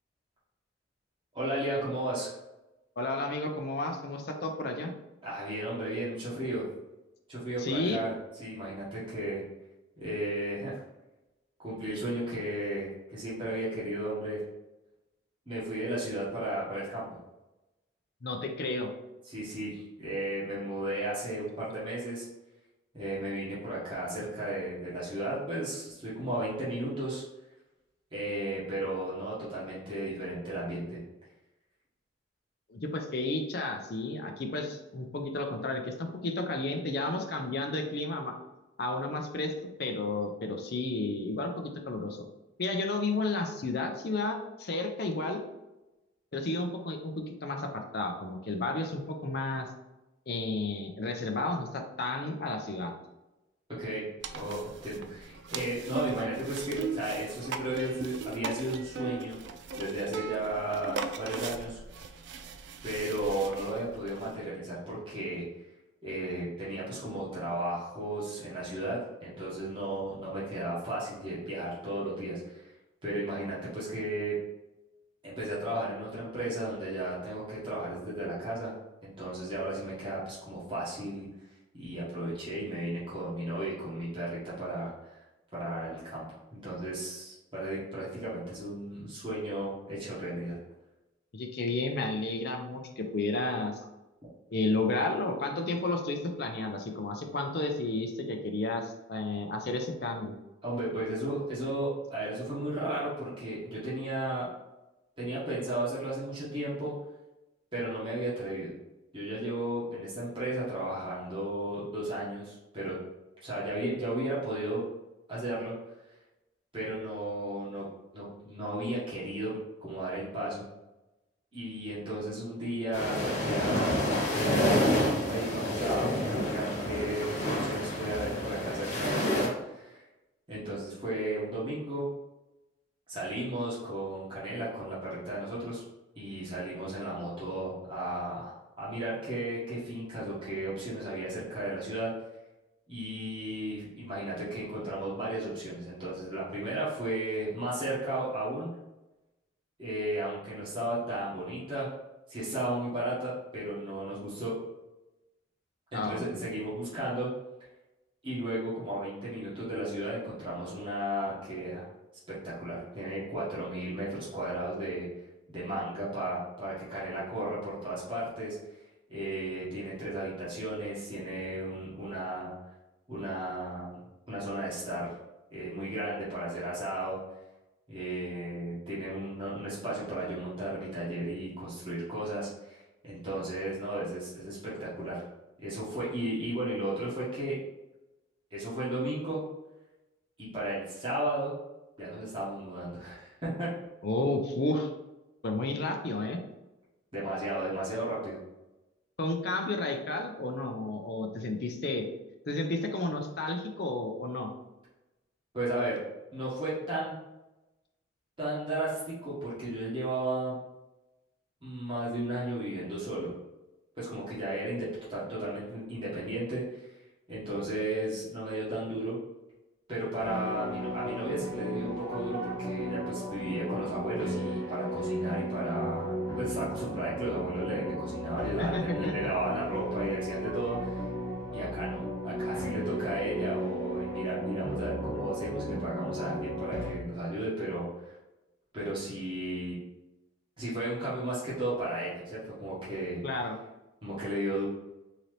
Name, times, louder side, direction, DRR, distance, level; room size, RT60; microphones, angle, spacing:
voice 1, 1.3-2.3 5.2-6.6 7.3-9.4 10.0-10.8 11.6-14.4 15.5-17.1 19.3-22.3 22.9-27.2 28.1-31.0 53.8-54.1 54.3-59.4 59.8-61.8 62.8-65.4 66.0-72.7 73.0-74.3 75.2-78.7 79.0-81.3 81.7-85.2 85.5-86.2 86.5-90.5 100.6-104.5 105.2-106.9 107.7-108.7 109.1-112.9 113.4-114.8 115.3-115.7 116.7-117.8 118.1-120.6 121.5-124.0 124.2-130.0 130.5-132.1 133.1-135.8 136.1-142.1 142.9-148.7 149.8-151.9 152.3-154.5 155.9-157.3 158.2-161.8 162.4-165.1 165.5-168.6 169.1-172.5 173.1-174.0 174.3-175.1 175.5-177.2 177.9-185.2 185.6-187.6 188.5-189.4 190.5-191.5 192.0-193.7 197.1-198.4 205.5-206.0 206.3-207.1 208.4-210.6 211.6-213.3 213.9-216.9 217.3-219.2 219.9-231.1 231.5-238.2 238.7-239.7 240.6-243.2 244.0-244.7, right 1 dB, 25° right, -9 dB, 1.3 m, -34 dB
voice 2, 3.0-4.9 7.6-8.0 18.2-18.9 32.7-38.4 38.8-39.5 39.8-42.2 42.6-45.4 46.3-49.7 50.3-52.9 91.3-93.7 94.5-100.3 155.9-156.5 194.0-194.9 195.4-196.4 199.2-202.0 202.5-204.5 228.6-229.3 243.2-243.6, left 2 dB, 55° left, 4 dB, 0.6 m, -32 dB
Shuffling with a ukulele, 54.2-64.4, right 5 dB, 65° right, 0.3 m, -39 dB
sound 1, 122.9-129.5, left 1 dB, 40° left, 1.2 m, -29 dB
sound 2, 220.2-236.9, equal, 20° left, 1.0 m, -35 dB
3.9 x 2.8 x 3.2 m, 0.98 s
head